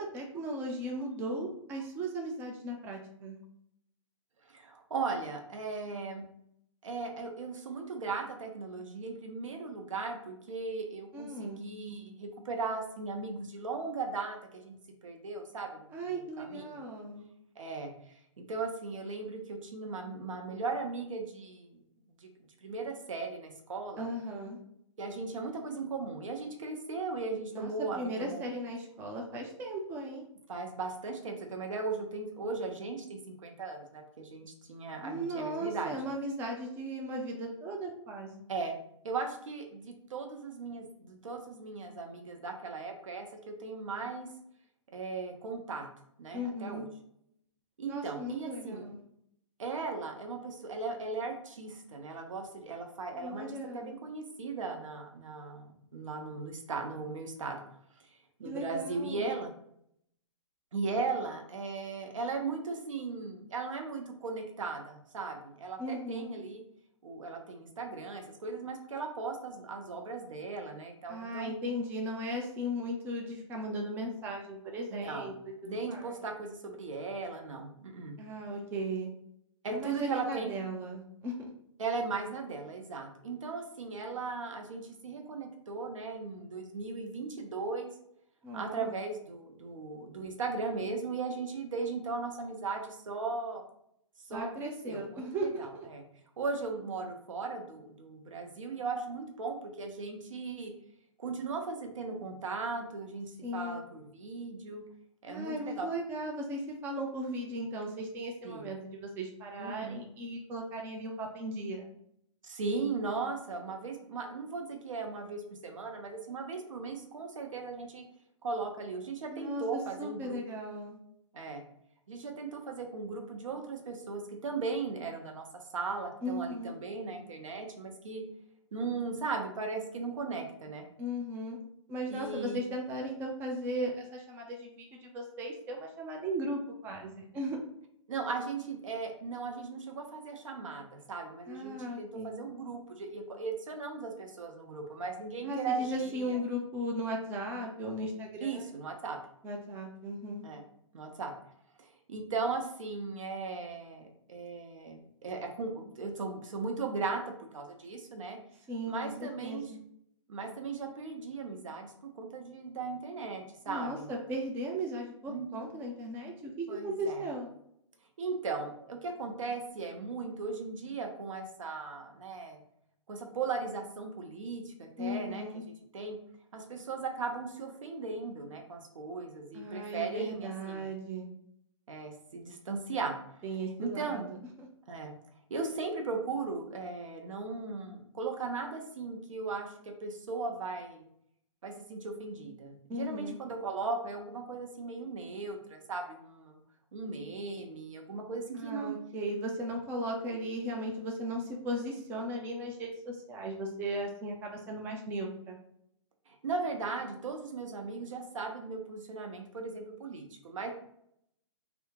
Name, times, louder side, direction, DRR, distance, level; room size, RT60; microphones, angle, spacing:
voice 1, 0.0-3.4 11.1-11.6 15.9-17.3 24.0-24.6 27.5-27.7 28.0-30.2 35.0-38.5 46.3-46.8 47.9-49.0 53.1-53.9 58.4-59.3 65.8-66.3 71.1-76.2 78.2-79.1 79.7-81.5 88.4-89.0 94.3-95.9 103.4-103.8 105.3-111.9 119.3-121.0 126.2-126.7 131.0-131.6 131.9-137.6 141.5-142.3 145.4-148.6 149.4-150.4 158.7-159.8 163.7-167.5 175.0-175.6 179.5-181.3 183.4-184.2 184.6-184.7 192.9-193.4 198.5-205.6, right 1 dB, 15° right, 1 dB, 0.4 m, -37 dB
voice 2, 4.5-6.3 6.8-14.7 15.0-16.9 17.6-21.8 22.2-22.3 22.6-24.1 25.0-28.4 30.5-35.9 38.5-38.8 39.0-44.3 44.9-45.9 46.2-46.9 47.8-48.9 49.6-57.6 58.4-59.5 60.7-66.6 67.0-71.5 74.9-75.3 75.6-78.2 79.6-80.5 81.8-87.9 88.5-93.6 94.3-96.0 96.4-100.7 101.2-104.8 105.2-105.9 108.4-108.7 109.6-110.0 112.4-118.0 118.4-120.4 121.3-121.6 122.1-125.5 125.7-128.2 128.7-130.8 132.1-132.6 138.1-146.4 148.4-149.2 150.4-150.6 150.9-151.3 151.8-158.4 158.9-159.7 160.3-164.1 165.3-165.5 166.7-167.2 168.2-172.6 173.1-175.5 175.9-176.2 176.5-180.9 181.9-183.1 183.8-184.2 184.9-185.1 185.5-191.1 191.6-196.6 196.9-199.0 206.3-210.7, right 4 dB, 75° right, 3 dB, 0.8 m, -37 dB
2.8 x 2.5 x 3.6 m, 0.72 s
hypercardioid pair, 135°, 17 cm